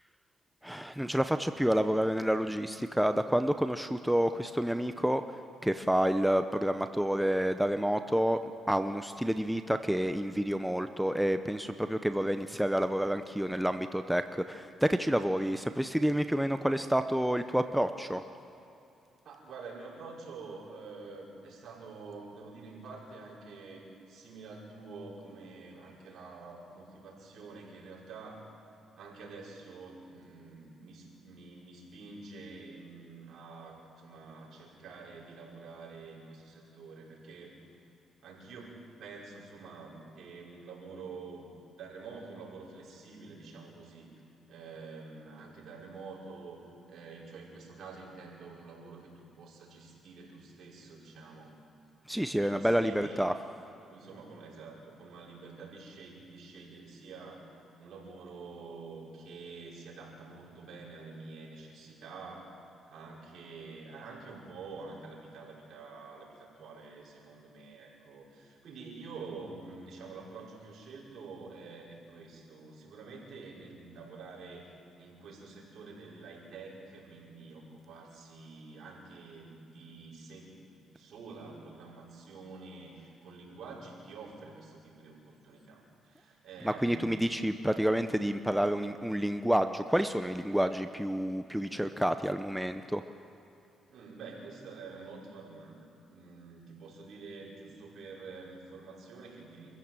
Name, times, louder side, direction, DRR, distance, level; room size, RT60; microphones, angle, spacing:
voice 1, 0.6-5.2 5.6-8.4 8.7-18.2 52.1-53.3 86.6-93.0, equal, 5° right, 8 dB, 0.7 m, -29 dB
voice 2, 19.2-28.5 29.0-37.6 38.2-44.1 44.5-51.6 52.4-53.2 53.9-62.6 62.9-87.3 93.9-99.8, right 4 dB, 65° right, -4 dB, 5.5 m, -48 dB
26.5 x 15.0 x 7.6 m, 2.8 s
cardioid pair, 90°, 0 cm